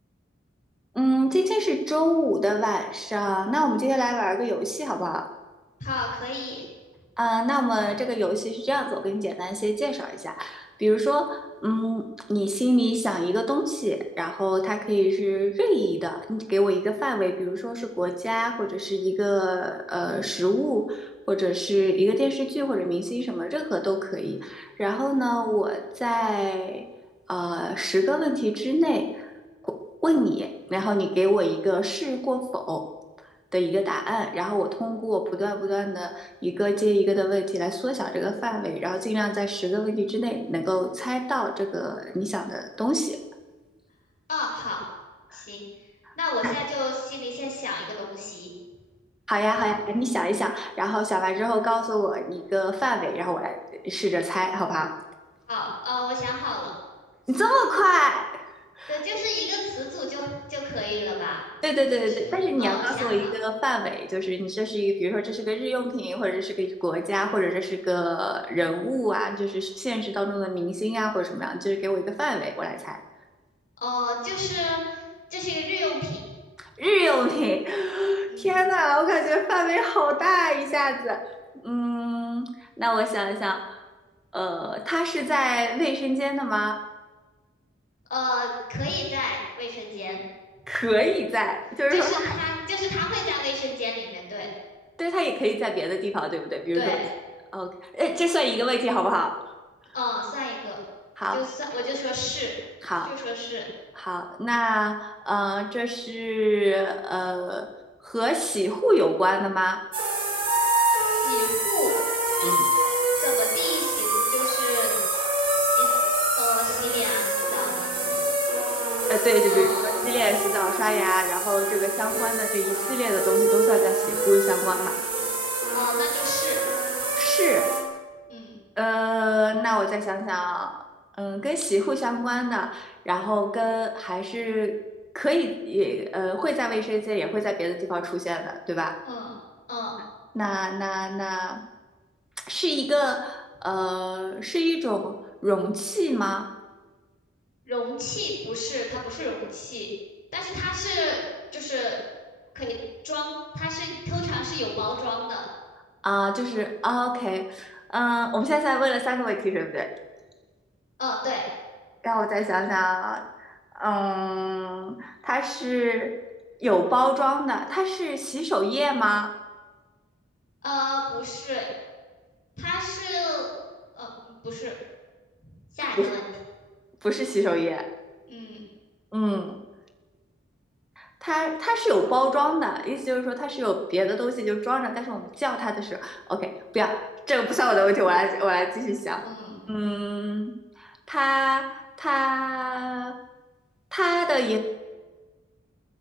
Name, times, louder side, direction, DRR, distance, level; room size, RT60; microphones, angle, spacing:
voice 1, 1.0-5.3 7.2-26.9 27.3-29.3 29.6-32.9 33.5-43.2 45.3-45.4 46.4-46.5 49.3-55.0 57.3-58.5 58.8-58.9 61.6-73.0 76.6-81.2 81.6-82.5 82.8-83.8 84.3-86.9 90.7-92.3 95.0-96.8 97.5-99.5 101.2-101.5 102.8-103.2 104.0-107.7 108.0-109.9 112.4-112.7 119.1-125.0 127.2-127.7 128.8-130.9 131.2-134.8 135.1-139.0 140.3-141.6 142.5-145.2 145.4-146.5 156.0-159.9 162.0-166.1 166.6-169.4 176.0-176.1 177.0-177.9 179.1-179.6 181.0-189.3 189.7-190.5 190.8-193.2 193.9-194.6, equal, 5° right, 6 dB, 2.0 m, -25 dB
voice 2, 5.8-6.6 44.3-44.8 45.3-45.6 46.2-48.5 49.6-49.7 55.5-56.7 58.9-61.4 62.0-63.3 73.8-75.0 75.3-76.2 78.3-78.6 88.1-90.2 91.9-94.5 96.7-97.1 99.9-100.8 101.3-102.5 102.9-103.7 111.0-111.9 112.4-112.5 113.2-115.0 115.6-115.9 116.4-118.3 119.5-120.0 125.7-126.6 128.3-128.5 139.0-139.3 139.7-139.9 147.7-149.9 150.3-151.2 151.5-152.0 152.5-152.8 153.0-155.5 161.0-161.5 170.6-171.7 172.6-173.5 174.0-174.7 175.7-176.2 178.3-178.6 189.2-189.5, left 2 dB, 40° left, -1 dB, 7.3 m, -30 dB
sound 1, 109.9-127.8, right 2 dB, 25° right, 6.0 m, -25 dB
21.5 x 20.5 x 6.6 m, 1.3 s
head